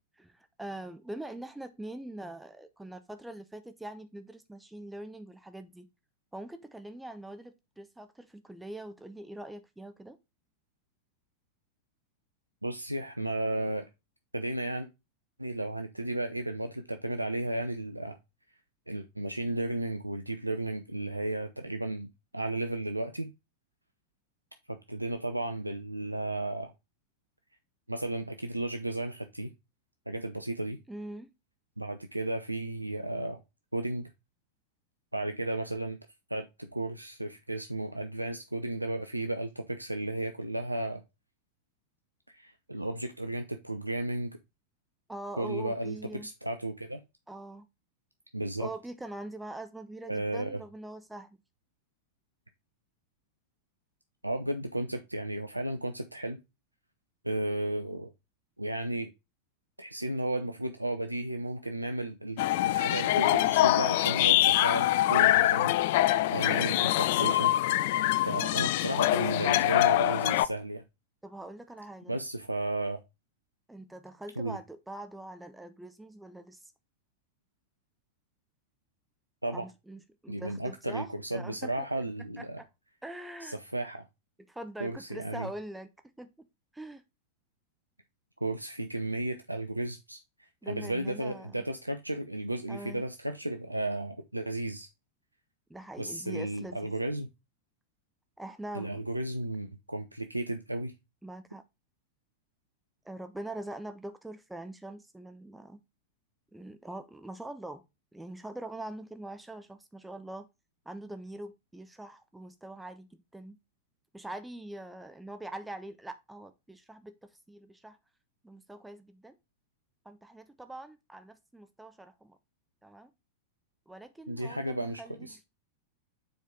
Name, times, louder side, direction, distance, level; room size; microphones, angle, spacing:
voice 1, 0.2-5.9 6.3-10.2 30.9-31.3 45.1-46.3 47.3-47.7 48.6-51.4 68.1-68.5 71.2-72.2 73.7-76.7 79.5-81.9 82.4-82.7 83.0-83.6 84.5-85.9 86.2-86.5 86.7-87.0 90.6-91.6 92.7-93.0 95.7-96.9 98.4-99.0 101.2-101.6 103.0-105.8 106.5-107.8 108.1-110.5 110.9-113.6 114.1-118.0 118.4-119.4 120.0-122.4 122.8-123.1 123.9-125.4, right 1 dB, 5° right, 0.7 m, -43 dB
voice 2, 12.6-13.9 14.3-14.9 15.4-18.2 18.9-23.3 24.7-26.7 27.9-29.5 30.1-30.8 31.8-33.4 33.7-34.1 35.1-36.0 36.3-36.5 36.7-41.0 42.3-44.4 45.3-47.0 48.3-48.7 50.1-50.6 54.2-56.4 57.2-58.1 58.6-59.1 59.8-67.5 68.3-70.8 72.1-73.0 74.4-74.6 79.4-79.7 80.3-82.6 83.4-84.0 84.8-85.5 88.4-94.9 96.0-97.3 98.7-100.9 124.3-125.4, right 1 dB, 85° right, 0.5 m, -34 dB
sound 1, 62.4-70.5, left 15 dB, 50° left, 0.3 m, -24 dB
7.1 x 4.6 x 3.7 m
figure-of-eight pair, 90°, 0 cm